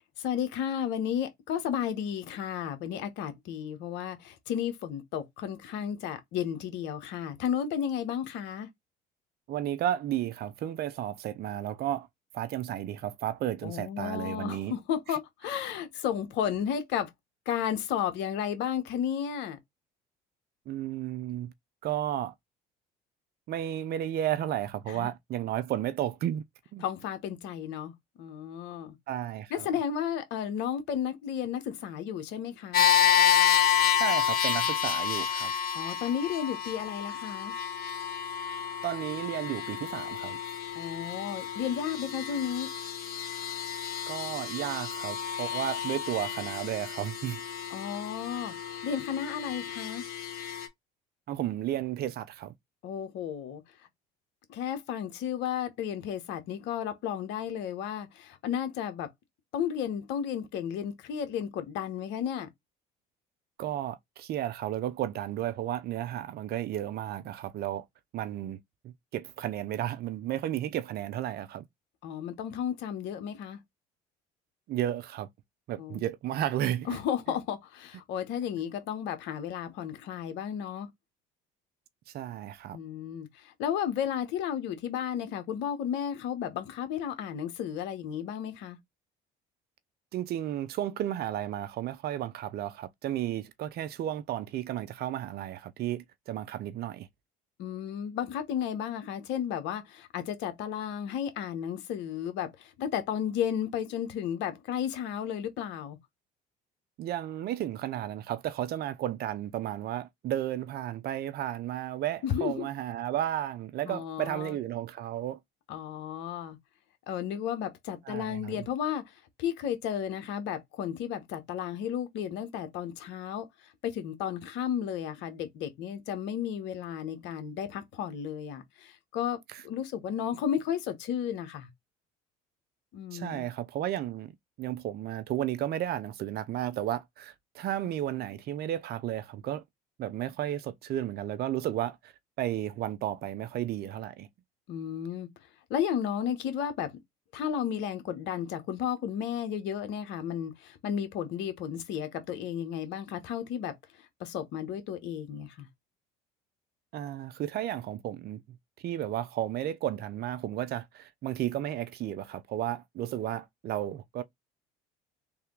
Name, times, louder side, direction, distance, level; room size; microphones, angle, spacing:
voice 1, 0.2-8.7 13.6-17.1 17.5-19.6 24.9-25.1 26.8-28.9 29.5-32.8 35.7-37.5 40.7-42.7 47.7-50.0 52.8-53.6 54.5-59.1 59.5-62.5 72.0-73.6 75.8-76.1 76.9-80.9 82.7-88.8 97.6-106.0 112.2-112.7 113.9-114.6 115.7-116.6 117.1-119.0 119.4-123.5 123.8-129.4 129.6-131.7 132.9-133.5 144.7-145.3 145.7-146.9 147.3-153.8 154.2-155.7, left 9 dB, 70° left, 1.0 m, -33 dB
voice 2, 9.5-12.1 12.3-14.8 15.1-15.2 20.7-21.5 21.8-22.3 23.5-26.4 26.7-26.8 29.1-29.7 34.0-35.5 38.8-40.4 44.1-47.4 51.3-52.5 63.6-67.8 68.1-68.6 68.8-71.6 74.7-75.3 75.7-77.0 82.1-82.8 90.1-97.1 107.0-115.4 118.1-118.7 129.5-129.6 133.1-134.3 134.6-139.6 140.0-142.1 142.4-144.3 156.9-158.4 158.8-164.2, right 12 dB, 55° right, 0.6 m, -33 dB
sound 1, 32.7-50.7, left 9 dB, 55° left, 1.2 m, -30 dB
3.4 x 2.8 x 3.7 m
supercardioid pair, 75°, 19 cm